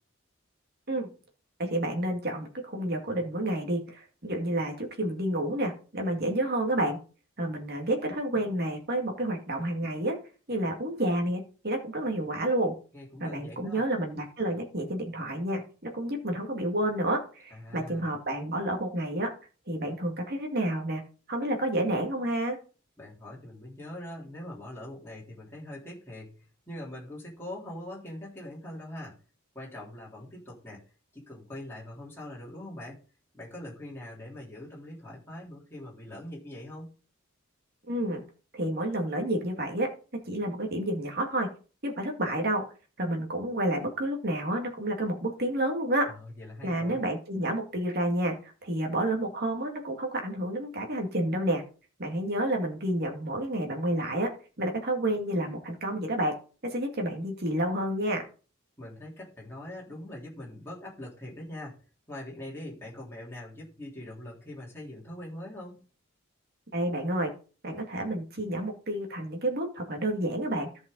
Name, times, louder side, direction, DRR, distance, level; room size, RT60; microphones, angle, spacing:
voice 1, 1.6-7.0 7.4-10.2 10.5-12.7 13.2-19.3 19.7-21.0 21.3-22.6 37.9-38.2 38.5-39.9 40.2-41.5 41.8-42.6 43.0-46.1 46.6-51.6 52.0-54.3 54.6-56.4 56.6-58.2 66.7-67.3 67.6-70.7, right 1 dB, 50° right, 3 dB, 2.1 m, -30 dB
voice 2, 12.9-13.8 17.5-18.2 23.0-29.2 29.5-30.8 31.1-33.0 33.3-36.9 46.1-47.0 58.8-61.7 62.1-65.9, left 1 dB, 10° left, -6 dB, 3.5 m, -42 dB
14.0 x 5.5 x 3.9 m, 0.37 s
head